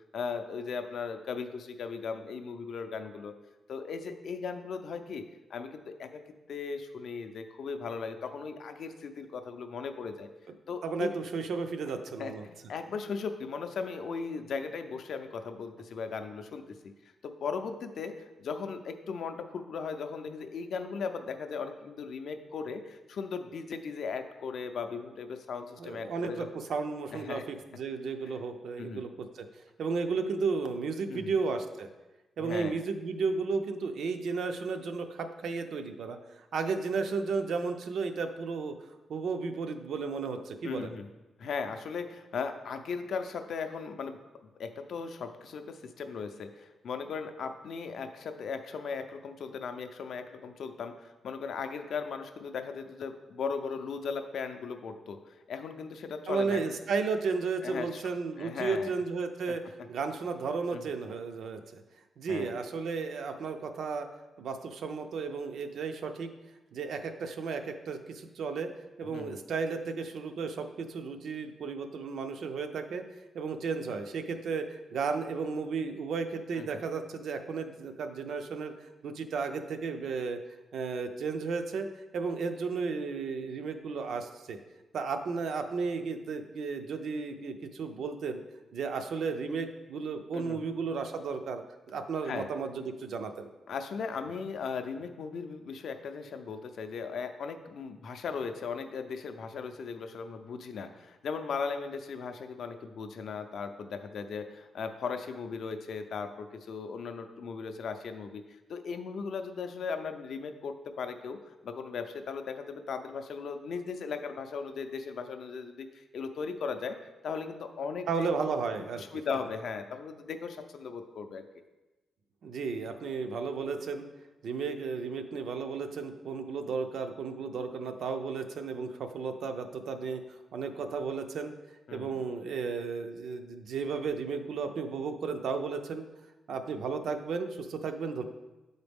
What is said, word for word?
আ ওই যে আপনার 'কাভি খুশি কাভি গাম' এই মুভিগুলোর গানগুলো। তো এই যে এই গানগুলো হয় কি? আমি কিন্তু একাকিত্বে শুনি যে খুবই ভালো লাগে। তখন ওই আগের স্মৃতির কথাগুলো মনে পড়ে যায়। তো তার মানে এই একদম শৈশবে ফিরে যাচ্ছেন হ্যাঁ, মনে হচ্ছে। একবার শৈশব কি মনে হচ্ছে আমি ওই জায়গাটায় বসে আমি কথা বলতেছি বা গানগুলো শুনতেছি। তো পরবর্তীতে যখন একটু মনটা ফুরফুরা হয়, যখন দেখি যে এই গানগুলো আবার দেখা যায় অনেকে কিন্তু রিমেক করে সুন্দর ডিজে-টিজে এড করে বা বিভিন্ন টাইপের সাউন্ড আ সিস্টেম এড অনেক করে যখন রকম সাউন্ড মোশন হ্যাঁ, গ্রাফিক্স যে যেগুলো হোক হু, হু। এগুলো করছে। এবং এগুলো কিন্তু মিউজিক হু, হু। ভিডিও আসছে। এবং এই হ্যাঁ। মিউজিক ভিডিও গুলোও কিন্তু এই জেনারেশনের জন্য খাপ খাইয়ে তৈরি করা। আগের জেনারেশনের জন্য যেমন ছিল এটা পুরো হুবহু বিপরীত বলে মনে হচ্ছে। কি হুম, বলেন? হুম। হ্যাঁ, আসলে আ আগেরকার সাথে এখন মানে একটা তো সবকিছুর একটা সিস্টেম রয়েছে। মনে করেন আপনি একসাথে একসময় একরকম চলতেন, আমি একসময় একরকম চলতাম। মনে করেন আগেরকার মানুষ কিন্তু দেখা যেত যে বড়, বড় লুজ-ওয়ালা প্যান্ট গুলো পড়তো। এখন কিন্তু সেটা তার চলে মানে না। স্টাইলও চেঞ্জ হয়েছে হ্যাঁ, স বলছেন, রুচিও হ্যাঁ। চেঞ্জ হয়েছে, গান শোনার ধরনও হুম, চেঞ্জ হুম। হয়ে হয়েছে। জি, হ্যাঁ। আসলে আপনার কথা বাস্তবসম্মত এবং এটাই সঠিক যে একেকটা সময় একেকটা কিছু চলে এবং হুম, হুম। স্টাইলের থেকে শুরু করে সবকিছু রুচির পরিবর্তন মানুষের হয়ে থাকে এবং চেঞ্জ হয়। সেক্ষেত্রে গান এবং মুভি উভয় ক্ষেত্রেই হুম, হুম। দেখা যাচ্ছে যে এখনের জেনারেশনের রুচিটা আগের থেকে বে অ্যা চেঞ্জ হয়েছে এবং এর জন্যই রিমেক গুলো আসছে। তা আপনা আপনি কি তে কে যদি কি কিছু বলতেন যে আসলে রিমেক গুলো কোন হুম, হুম। মুভিগুলোর আসা দরকার? আপনার হ্যাঁ। মতামত যদি একটু জানাতেন। আসলে আমি আ রিমেক মুভির বি বিষয়ে একটা জিনিস আমি বলতে চাই যে, অ্যা অনেক উম ভাষা রয়েছে, অনেক আ দেশের ভাষা রয়েছে যেগুলো আসলে আমরা বুঝি না। যেমন মালায়ালাম ইন্ডাস্ট্রির ভাষা কিন্তু অনেকে বোঝে না। তারপর দেখা যায় যে আ ফরাসি মুভি রয়েছে, তারপর কিছু অন্যান্য মুভি রয়েছে, রাশিয়ান মুভি। তো এই মুভিগুলা যদি আসলে আমরা রিমেক করতে পারে কেউ বা কোনো ব্যবসায়ী তাহলে দেখা যাবে তাদের ভাষাগুলো নিজ, নিজ এলাকার ভাষা অনুযায়ী, দেশের ভাষা অনুযায়ী যদি এগুলো তৈরি করা যায়, তাহলে কিন্তু অনেক তাহলে দেখতে ভালো হয় আরকি। সুবিধা হবে। হ্যাঁ, তখন কিন্তু দেখেও স্বাচ্ছন্দ্য বোধ করবে আরকি। জি, আপনি ভালো বলেছেন। রিমেক এ রিমেক নিয়ে ভালো বলেছেন। কোনগুলো দরকার, কোনগুলো দরকার না তাও বলেছেন এবং সফলতা ব্যর্থতা নিয়ে অনেক কথা বলেছেন হুম, এবং হুম। এ যে যে যেভাবে রিমেক গুলো আপনি উপভোগ করেন তাও বলেছেন। আপনি ভালো থাকবেন, সুস্থ থাকবেন। ধন্য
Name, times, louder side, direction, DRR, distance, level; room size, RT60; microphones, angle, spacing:
voice 1, 0.1-3.3 3.7-5.2 5.5-6.2 6.5-10.3 10.7-11.1 12.2-16.6 17.2-26.5 27.1-27.4 28.3-28.4 28.8-29.0 31.1-31.3 32.4-32.8 40.6-41.1 41.4-56.6 57.6-58.0 58.4-58.9 60.7-60.9 62.3-62.5 69.0-69.4 76.5-76.7 90.3-90.7 92.2-92.5 93.7-117.0 117.2-118.3 119.0-121.4 131.9-132.2, left 5 dB, 55° left, 7 dB, 0.4 m, -37 dB
voice 2, 10.8-12.5 25.8-29.4 29.8-31.9 32.4-38.7 39.1-40.9 56.3-59.6 59.9-61.8 62.2-64.1 64.4-66.3 66.7-68.7 69.0-73.0 73.3-78.7 79.0-80.4 80.7-81.9 82.1-84.6 84.9-88.4 88.7-91.6 91.9-93.5 118.1-119.2 122.4-124.1 124.4-130.2 130.5-131.5 131.9-136.0 136.5-138.2, right 4 dB, 60° right, 7 dB, 0.4 m, -34 dB
7.7 x 4.0 x 3.5 m, 1.1 s
wide cardioid pair, 175°, 0 cm